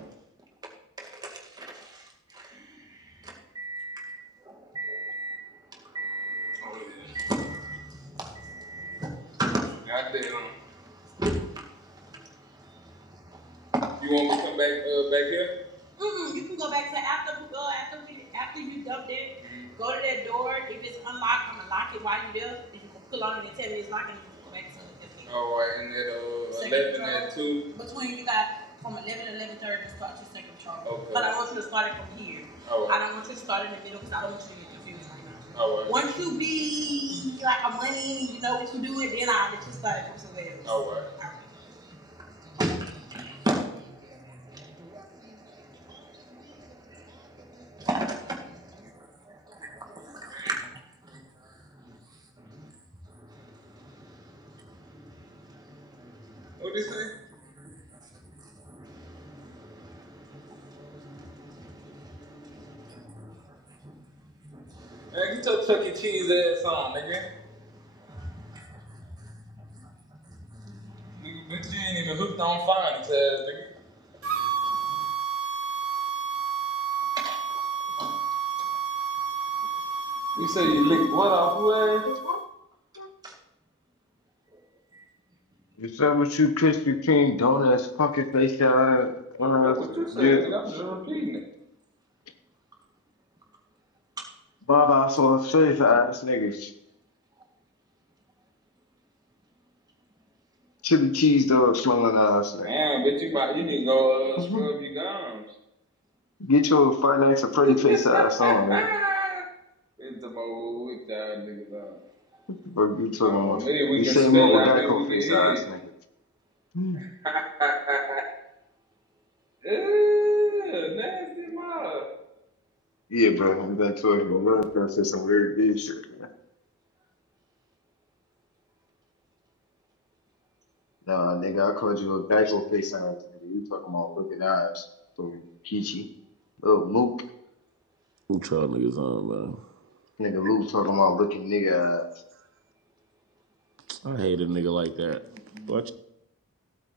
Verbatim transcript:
Goddamn. You want me to come back uh, back here? Mm-mm. You can go back to after uh, after we after you dumped it. Mm-hmm. Go to that door. If it's unlocked, I'm gonna lock it while you're there. If you can pull on it and tell me it's locked, and you can go back to it. All right, and then uh, eleven at two. Between you got from eleven to eleven thirty to start your second patrol. Okay. But I want you to start it from here. All right. I don't want you to start in the middle because I don't want you to get confused right now. All right. Once you be like a money, you know what you do it, then I'll let you start it from somewhere else. All right. All right. What did he say? Man, get your Chuck E. Cheese ass on, nigga. Nigga, you ain't even hooked on fine, his ass, nigga. You say you licked what off who ass? Is that what you Krispy Kreme donuts pocket face out of one of us? What you said, nigga? I'm just repeating it. Bob, I saw face ass niggas. Chili cheese dog smelling ass nigga. Damn, bitch, you might you need to go uh, scrub your gums. Get your Five Nights at Freddy's face ass on, man. It's the most with that niggas on. What you talking about? You say more with that face ass nigga. Ew, nasty mouth. Yeah, bro, I'm done talking about love. I'm gonna say some weird bitch shit, man. Nah, nigga, I called you a Geico face ass nigga. You talking about looking eyes for Kichi. Little Luke. Who y'all niggas on, man? Nigga Luke talking about looking nigga eyes. I hate a nigga like that. Watch.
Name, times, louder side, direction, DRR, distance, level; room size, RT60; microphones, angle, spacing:
voice 1, 1.2-1.7 3.6-4.2 4.7-5.4 5.9-9.1 9.4-10.5 11.2-11.4 14.0-15.5 16.0-22.5 23.1-24.2 24.5-24.9 25.2-28.5 28.8-30.1 30.7-41.3 42.5-43.9 44.5-45.0 45.9-46.0 47.5-48.4 49.6-50.6 51.1-51.2 55.0-55.1 55.8-55.9 56.6-57.1 57.6-57.7 59.2-59.4 60.3-62.8 63.8-63.9 64.4-64.6 64.9-67.2 68.1-68.3 71.2-73.7 75.0-75.1 77.2-77.4 78.0-78.1 80.4-82.0 89.4-91.4 102.6-105.4 107.6-109.4 110.0-111.9 113.2-115.6 116.9-118.2 119.6-122.1 145.3-145.9, right 1 dB, 20° right, 1 dB, 2.2 m, -29 dB
sound 1, 74.2-82.4, right 5 dB, 85° right, 3.2 m, -30 dB
voice 2, 82.0-82.4 83.0-83.1 85.8-89.1 89.4-89.8 90.1-90.5 94.7-96.7 100.8-102.7 104.5-104.7 106.4-108.8 112.5-113.6 114.0-115.8 116.7-117.0 123.1-126.3 131.1-133.2 133.4-134.8 135.2-136.1 136.6-137.1 140.2-142.1, left 3 dB, 85° left, 9 dB, 1.1 m, -22 dB
voice 3, 138.3-139.6 143.9-145.2 145.7-145.9, right 5 dB, 60° right, 15 dB, 0.5 m, -27 dB
16.0 x 8.7 x 4.1 m, 0.80 s
head